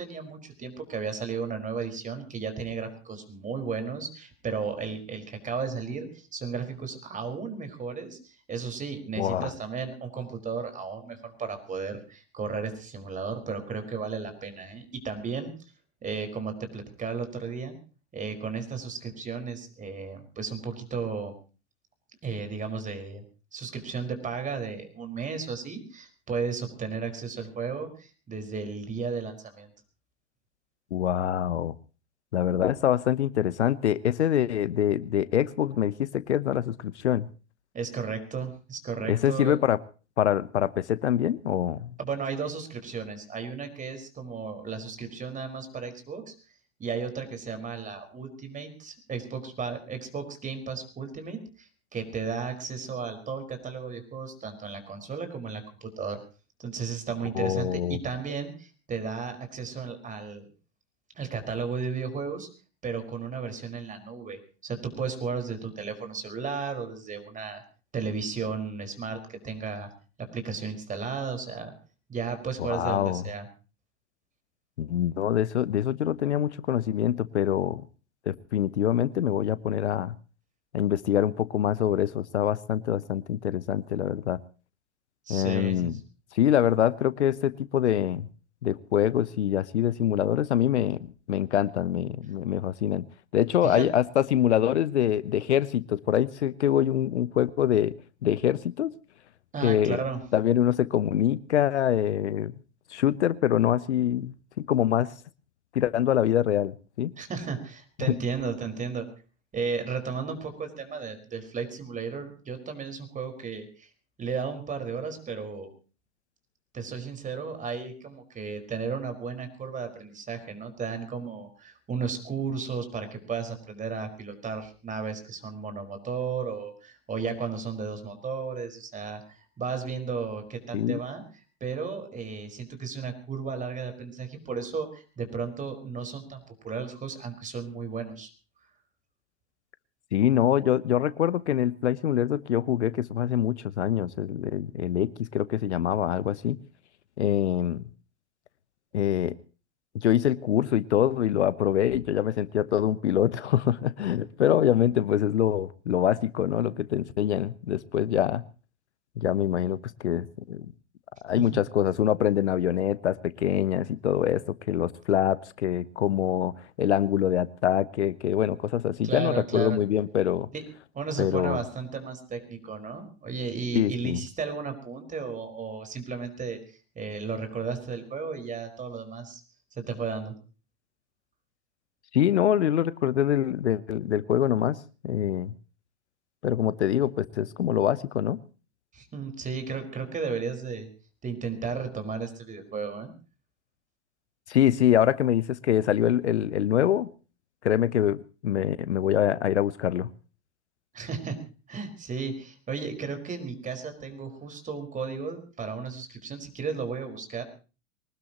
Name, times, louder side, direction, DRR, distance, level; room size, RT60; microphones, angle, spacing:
voice 1, 0.0-15.5 16.0-17.7 18.1-21.3 22.2-23.2 23.5-29.7 37.7-39.6 42.0-46.3 46.8-56.2 56.6-60.5 61.1-62.5 62.8-67.6 67.9-69.9 70.2-71.7 72.1-73.5 85.3-86.0 93.6-93.9 99.5-100.2 107.2-109.1 109.5-113.9 114.2-115.7 116.7-131.2 131.6-138.3 161.3-161.4 169.0-169.8 170.5-170.6 170.9-179.4 179.8-180.3 188.9-190.9 191.2-193.1 200.9-201.4 201.7-207.4, right 5 dB, 20° right, 7 dB, 4.9 m, -34 dB
voice 2, 9.2-9.5 30.9-31.7 32.3-37.3 39.1-39.8 40.2-41.9 57.3-58.0 72.7-73.2 74.8-77.8 78.3-80.1 80.7-84.4 85.3-86.0 86.3-88.3 88.6-93.1 93.3-97.9 98.2-98.9 99.6-100.0 100.3-102.5 102.9-105.1 105.7-107.1 130.7-131.0 140.1-146.6 147.2-147.8 148.9-149.4 149.9-158.4 159.2-160.7 161.2-170.5 171.2-171.6 173.7-174.2 182.1-185.5 186.4-188.4 194.5-197.1 197.6-200.1, left 10 dB, 75° left, 18 dB, 1.0 m, -25 dB
23.5 x 19.5 x 3.0 m, 0.35 s
figure-of-eight pair, 95°, 35 cm